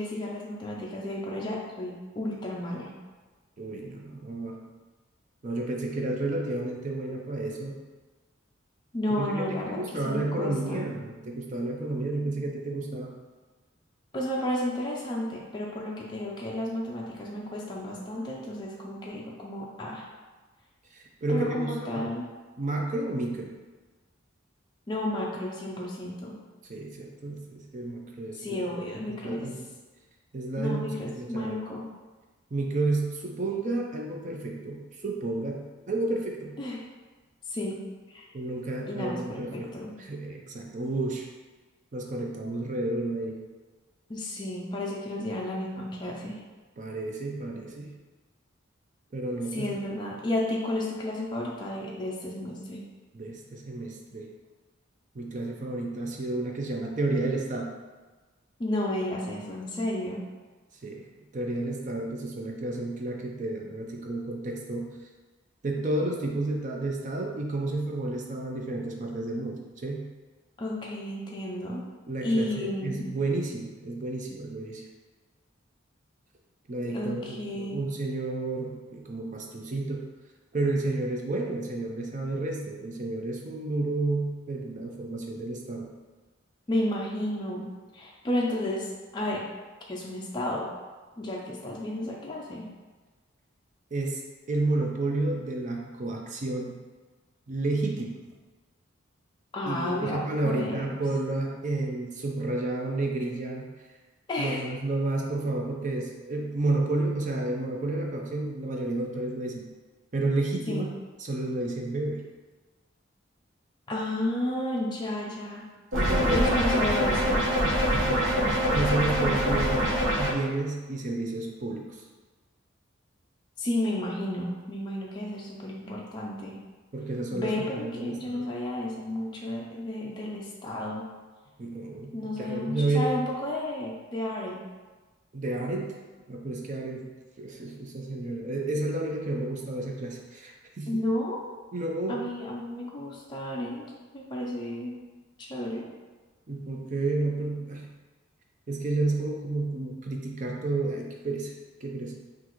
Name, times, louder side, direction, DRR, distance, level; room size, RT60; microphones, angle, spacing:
voice 1, 0.0-2.9 8.9-10.8 14.1-20.1 21.3-22.3 24.9-26.4 28.4-29.5 30.6-31.9 36.6-36.8 37.5-37.8 38.1-38.3 38.9-39.9 44.1-46.4 49.5-52.8 58.6-60.2 70.6-71.8 72.2-73.1 76.9-77.8 86.7-87.7 87.9-89.4 89.9-90.7 91.2-92.7 99.5-100.9 104.3-104.6 110.7-110.9 113.9-115.7 116.3-117.4 123.6-126.6 127.3-131.1 132.1-134.6 140.9-141.4 142.1-143.8 144.1-145.0 145.4-145.9, left 1 dB, 20° left, -3 dB, 0.4 m, -32 dB
voice 2, 3.6-4.6 5.4-7.8 9.2-13.1 20.9-22.1 22.6-23.5 26.7-28.6 29.1-29.6 30.3-31.6 32.5-36.5 38.3-39.7 40.0-41.3 41.9-43.4 46.8-47.9 49.1-49.7 53.1-54.3 55.1-57.7 60.8-61.0 61.3-65.1 65.6-70.1 72.1-74.9 76.7-80.1 80.5-85.9 93.9-94.2 94.5-96.8 97.5-98.2 99.7-103.7 104.4-109.7 110.1-110.9 111.2-112.2 115.9-116.5 117.8-119.9 120.2-122.0 126.9-128.4 131.6-133.2 135.3-135.9 136.3-137.0 137.4-141.0 141.7-142.2 146.5-147.9 148.7-151.5 151.8-152.1, right 2 dB, 40° right, 0 dB, 0.5 m, -31 dB
sound 1, 115.9-120.3, equal, 80° right, 1.2 m, -24 dB
5.8 x 2.5 x 3.0 m, 1.3 s
head